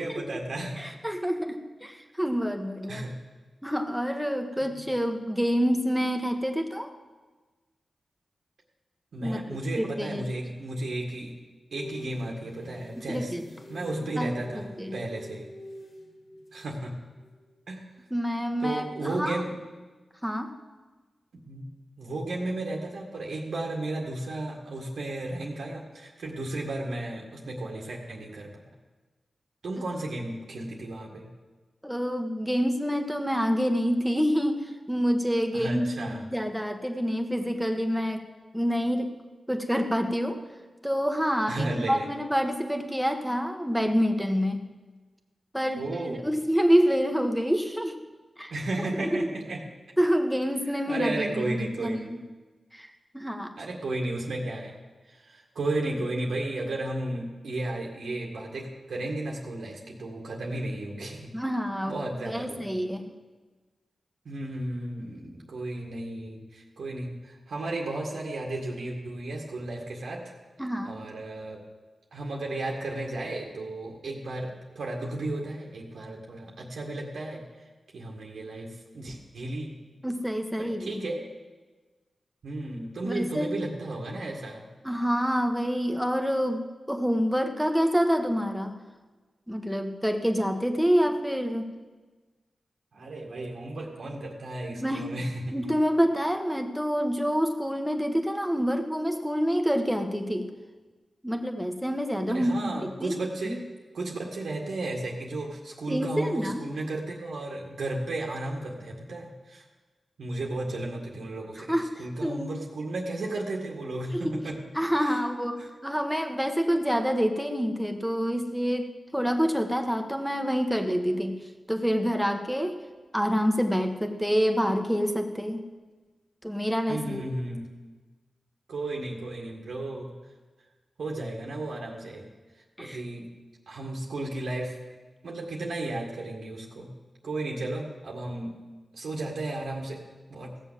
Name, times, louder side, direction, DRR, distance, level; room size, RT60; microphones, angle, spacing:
voice 1, 0.0-0.9 2.9-3.1 9.1-11.3 11.7-13.4 13.7-15.5 16.5-16.9 17.7-17.8 18.6-19.5 21.5-21.7 22.0-28.5 29.6-31.3 35.5-36.2 41.5-42.1 45.8-46.3 48.5-49.6 50.9-52.1 53.6-54.7 55.1-61.3 61.8-62.8 64.3-70.3 70.8-71.6 72.1-77.4 77.9-79.7 80.6-81.2 82.4-84.6 92.9-95.5 102.3-103.6 103.9-109.6 110.2-111.7 112.0-114.6 115.0-115.2 126.9-127.7 128.7-130.1 131.0-132.3 132.8-133.3 133.7-134.8 135.2-136.9 137.2-138.5 138.9-140.0 140.3-140.5, right 2 dB, 80° right, -1 dB, 2.0 m, -34 dB
voice 2, 0.8-3.0 3.6-6.9 9.2-10.2 13.1-13.4 14.1-15.0 18.1-19.4 20.2-20.5 31.8-38.2 38.5-39.2 39.5-40.4 40.8-44.6 45.5-48.0 48.4-48.5 49.0-49.3 50.0-52.2 52.7-52.9 53.1-53.5 61.3-63.1 70.6-71.0 80.0-81.0 83.0-83.6 84.8-88.8 89.5-91.7 94.7-95.1 95.5-100.5 101.2-103.6 105.9-106.6 111.7-111.9 112.2-112.5 114.1-114.4 114.7-121.4 121.7-122.8 123.1-125.7 126.4-127.3 132.8-133.0, equal, ahead, 4 dB, 1.5 m, -27 dB
sound 1, 11.7-16.9 17.1-17.4, left 1 dB, 75° left, 1.9 m, -45 dB
16.0 x 6.8 x 7.6 m, 1.3 s
cardioid pair, 55°, 0 cm